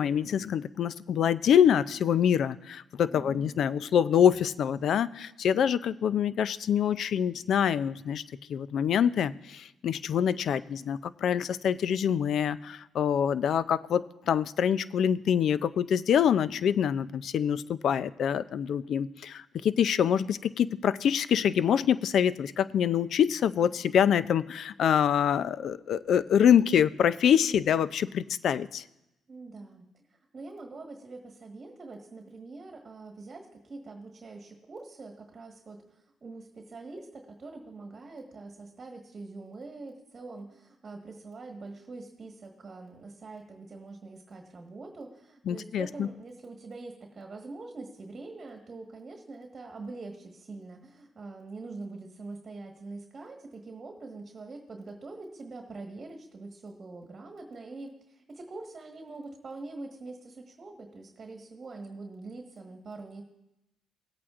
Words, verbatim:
моя медицинская так настолько была отдельно от всего мира вот этого, не знаю, условно-офисного, да, что я даже, как бы, мне кажется, не очень знаю, знаешь, такие вот моменты, ну, с чего начать, не знаю, как правильно составить резюме, э, да, как вот там страничку в "Линкдине" я какую-то сделала, но, очевидно, она там сильно уступает, да, там другим. Какие-то еще, может быть, какие-то практические шаги можешь мне посоветовать, как мне научиться вот себя на этом, а, э, э, рынке профессий, да, вообще представить? Да. Но я могла бы тебе посоветовать, например, а, взять какие-то обучающие курсы как раз вот у специалиста, который помогает а, составить резюме, в целом а, присылает большой список а, сайтов, где можно искать работу. То есть в Интересно. этом, если у тебя есть такая возможность и время, то, конечно, это облегчит сильно. А, Не нужно будет самостоятельно искать, и таким образом человек подготовит тебя, проверит, чтобы все было грамотно, и эти курсы, они могут вполне быть вместе с учебой, то есть, скорее всего, они будут длиться м, пару недель.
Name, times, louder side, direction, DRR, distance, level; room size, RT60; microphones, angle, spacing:
voice 1, 0.0-8.2 8.5-28.8 45.5-46.1, left 8 dB, 65° left, 16 dB, 0.4 m, -25 dB
voice 2, 3.1-3.5 29.3-63.2, right 3 dB, 40° right, 3 dB, 1.4 m, -44 dB
18.0 x 8.6 x 2.5 m, 0.90 s
cardioid pair, 90°, 0 cm